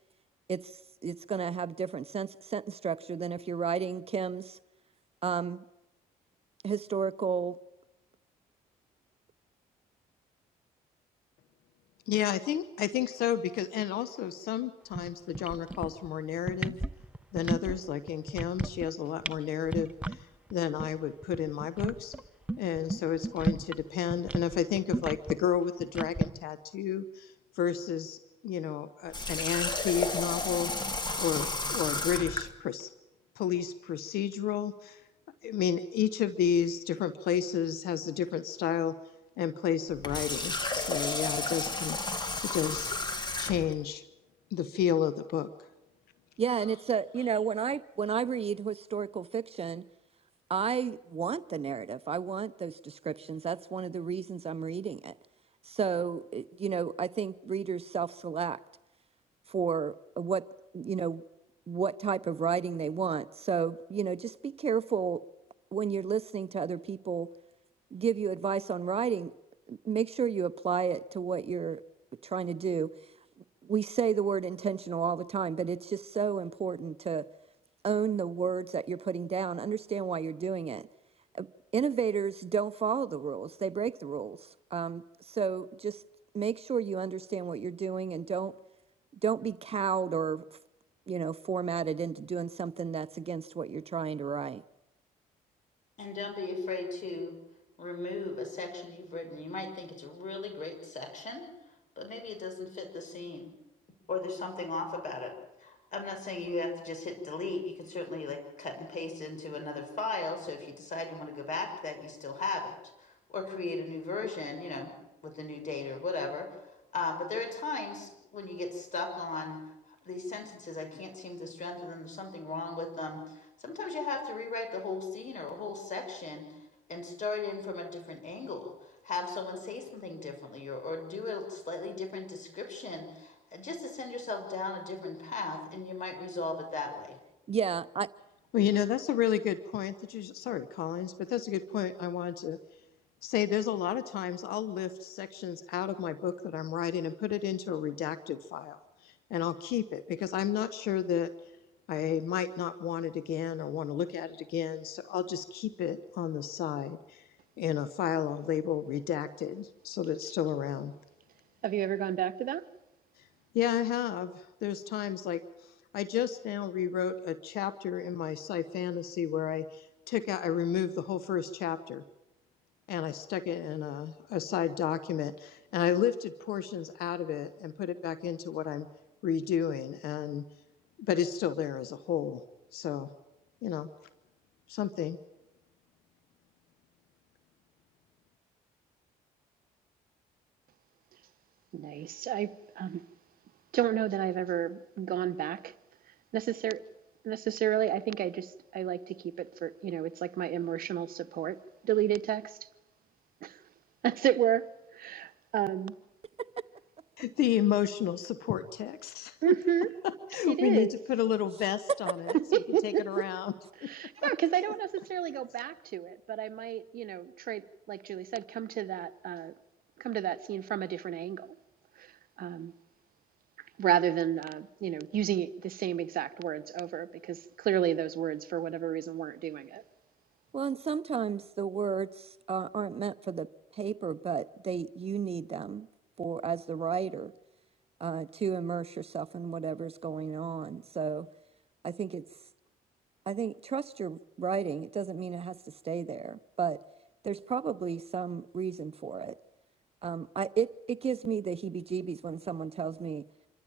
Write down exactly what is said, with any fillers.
it's it's going to have different sense, sentence structure than if you're writing Kim's um, historical. Yeah, I think I think so, because and also sometimes the genre calls for more narrative than others. Like in Kim, she has a lot more narrative than I would put in my books, and so it's going to depend. And if I think of like The Girl with the Dragon Tattoo versus, you know, a, an Anne Cleave novel or or a British pr- police procedural, I mean, each of these different places has a different style and place of writing. So yeah, it does it does change the feel of the book. Yeah, and it's a, you know, when I when I read historical fiction, I want the narrative. I want those descriptions. That's one of the reasons I'm reading it. So, you know, I think readers self-select for what, you know, what type of writing they want. So, you know, just be careful when you're listening to other people give you advice on writing. Make sure you apply it to what you're trying to do. We say the word intentional all the time, but it's just so important to own the words that you're putting down, understand why you're doing it. Uh, innovators don't follow the rules, they break the rules. Um, so just make sure you understand what you're doing, and don't don't be cowed or, you know, formatted into doing something that's against what you're trying to write. And don't be afraid to remove a section you've written. You might think it's a really great section, but maybe it doesn't fit the scene, or there's something off about it. I'm not saying you have to just hit delete. You can certainly like cut and paste into another file, so if you decide you want to go back to that, you still have it. Or create a new version, you know, with a new date or whatever. Uh, but there are times when you get stuck on these sentences, I can't seem to strengthen them, there's something wrong with them. Sometimes you have to rewrite the whole scene or a whole section and start in from a different angle. Have someone say something differently, or, or do a slightly different description, just to send yourself down a different path, and you might resolve it that way. Yeah. I, well, you know, that's a really good point that you, sorry, Collins, but that's a good point I wanted to say. There's a lot of times I'll lift sections out of my book that I'm writing and put it into a redacted file, and I'll keep it because I'm not sure that I might not want it again or want to look at it again, so I'll just keep it on the side in a file I'll label redacted so that it's still around. Have you ever gone back to that? Yeah, I have. There's times like I just now rewrote a chapter in my sci fantasy where I took out, I removed the whole first chapter and I stuck it in a, a side document, and I lifted portions out of it and put it back into what I'm redoing, and but it's still there as a whole. So, you know, something. Nice. I um, don't know that I've ever gone back necessar- necessarily. I think I just, I like to keep it for, you know, it's like my emotional support deleted text, as it were. Um, the emotional support text. Mm-hmm. We is. need to put a little vest on it so you can take it around. Yeah, because I don't necessarily go back to it, but I might, you know, try, like Julie said, come to that, uh, come to that scene from a different angle. Um, rather than, uh, you know, using the same exact words over, because clearly those words, for whatever reason, weren't doing it. Well, and sometimes the words uh, aren't meant for the paper, but they you need them for as the writer uh, to immerse yourself in whatever's going on. So I think it's, I think trust your writing. It doesn't mean it has to stay there, but there's probably some reason for it. Um, I, it, it gives me the heebie-jeebies when someone tells me,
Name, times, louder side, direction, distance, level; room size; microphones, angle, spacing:
voice 1, 1.0-4.6 5.2-5.6 6.6-7.6 46.4-49.9 50.5-55.1 55.6-58.6 59.5-60.5 60.7-61.2 61.7-65.2 65.7-67.3 67.9-69.3 69.7-71.8 72.2-72.9 73.6-77.3 77.8-80.9 81.4-81.5 81.7-86.0 86.3-88.5 89.2-90.5 91.1-94.6 137.5-138.1 230.5-233.5 233.7-235.9 236.2-237.3 238.0-241.3 241.8-242.2 243.3-245.6 245.8-246.8 247.2-249.3 250.0-253.2, right 7 dB, 40° right, 0.7 m, -32 dB
voice 2, 12.1-16.8 17.3-22.1 22.6-28.2 28.4-32.9 33.4-35.0 35.4-38.9 39.4-43.0 43.4-44.0 44.5-45.5 138.5-142.6 143.2-151.3 151.9-157.3 157.6-160.9 163.5-172.0 172.9-178.9 179.2-180.4 181.1-182.4 182.7-183.1 183.6-183.9 184.7-185.2 207.2-209.5 210.0-213.5 213.8-213.9 214.2-214.3, left 10 dB, 80° left, 0.9 m, -32 dB
sound 1, 14.9-15.1 15.3-16.1 16.4-17.8 18.1-18.9 19.2-19.4 19.7-20.2 20.5-20.6 20.8-20.9 21.2-23.8 24.1-26.3, right 2 dB, 10° right, 0.9 m, -33 dB
Water tap faucet, 29.1-32.5 39.9-43.7, left 2 dB, 30° left, 2.6 m, -32 dB
voice 3, 96.0-97.4 97.8-101.5 102.0-103.5 104.1-114.9 115.2-116.5 116.9-119.6 120.0-126.6 126.9-137.2, left 3 dB, 50° left, 6.3 m, -37 dB
voice 4, 161.6-162.7 191.7-193.0 193.7-195.7 196.3-196.8 197.2-201.6 201.8-202.7 203.4-203.6 204.0-204.7 204.9-205.9 209.4-209.9 210.5-211.0 212.3-213.2 213.8-219.5 220.0-221.6 222.0-222.1 222.4-222.7 223.8-229.8, right 11 dB, 70° right, 0.9 m, -31 dB
26.5 x 14.0 x 8.9 m
supercardioid pair, 75°, 16 cm